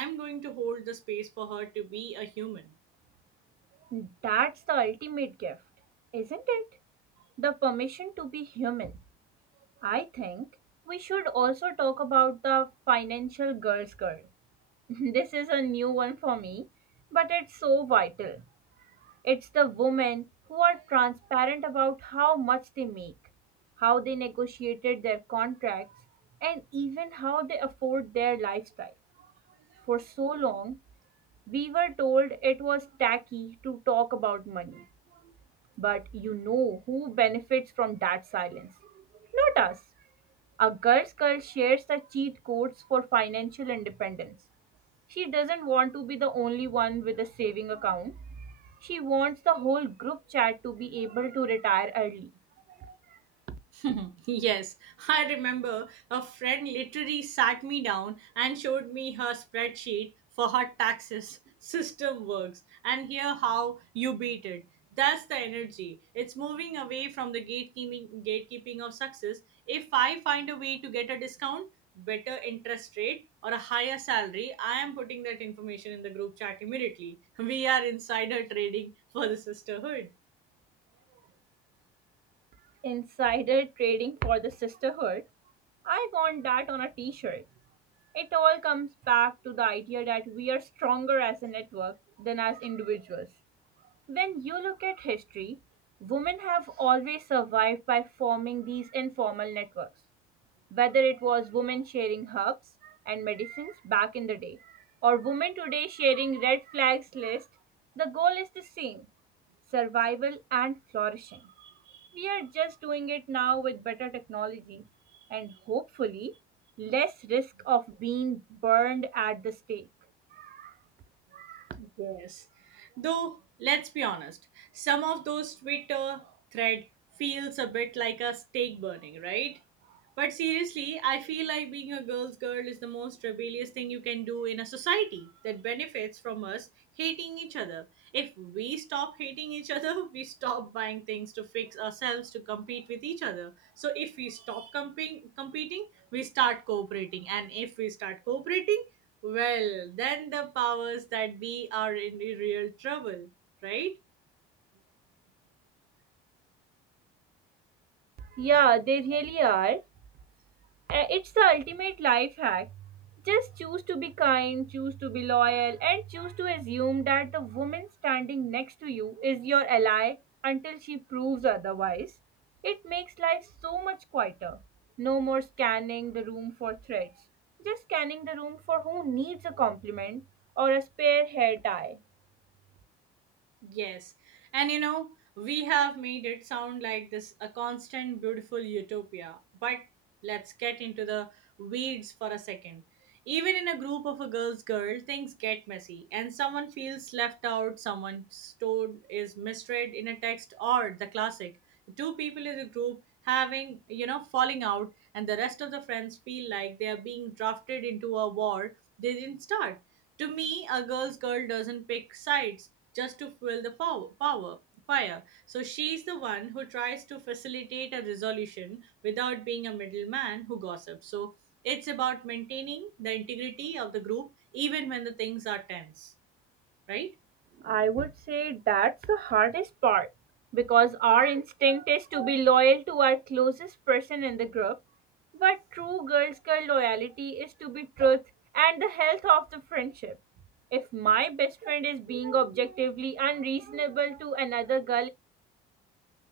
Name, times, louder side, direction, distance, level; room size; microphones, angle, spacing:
voice 1, 0.0-2.7 53.7-60.1 60.4-61.4 61.6-62.5 62.8-64.6 65.0-69.4 69.7-71.7 72.0-80.1 111.6-112.0 121.8-122.4 122.7-126.9 127.2-129.6 129.9-136.7 137.0-137.8 138.1-143.5 143.8-145.9 146.1-148.8 149.2-153.3 153.6-153.9 183.6-185.1 185.4-189.9 190.2-191.3 191.6-192.8 193.3-201.5 202.0-203.0 203.2-204.9 205.1-208.7 209.0-209.8 210.2-212.7 212.9-214.6 214.9-221.3 221.6-226.1 226.9-227.1, right 10 dB, 75° right, 1.1 m, -32 dB
voice 2, 3.9-5.6 6.1-6.6 7.4-8.9 9.8-10.5 10.9-14.2 14.9-16.6 17.1-18.4 19.2-23.1 23.8-25.9 26.4-28.9 29.9-30.8 31.5-34.8 35.8-38.7 39.3-39.8 40.6-44.4 45.1-48.1 48.8-52.3 52.8-52.9 82.8-85.2 85.8-87.4 88.1-91.9 92.2-93.3 94.1-95.6 96.0-99.9 100.7-102.5 102.8-104.7 105.0-107.4 108.0-108.5 108.8-109.1 109.7-111.4 112.1-114.8 115.3-116.3 116.8-119.8 120.3-120.7 121.3-121.6 158.3-159.8 160.9-162.7 163.2-170.2 170.4-172.1 172.6-174.6 175.0-177.1 177.6-180.2 180.6-182.0 227.6-230.1 230.5-234.7 235.3-238.2 238.5-240.2 240.7-245.1, right 8 dB, 50° right, 0.7 m, -28 dB
5.8 x 3.2 x 2.2 m
supercardioid pair, 95°, 20 cm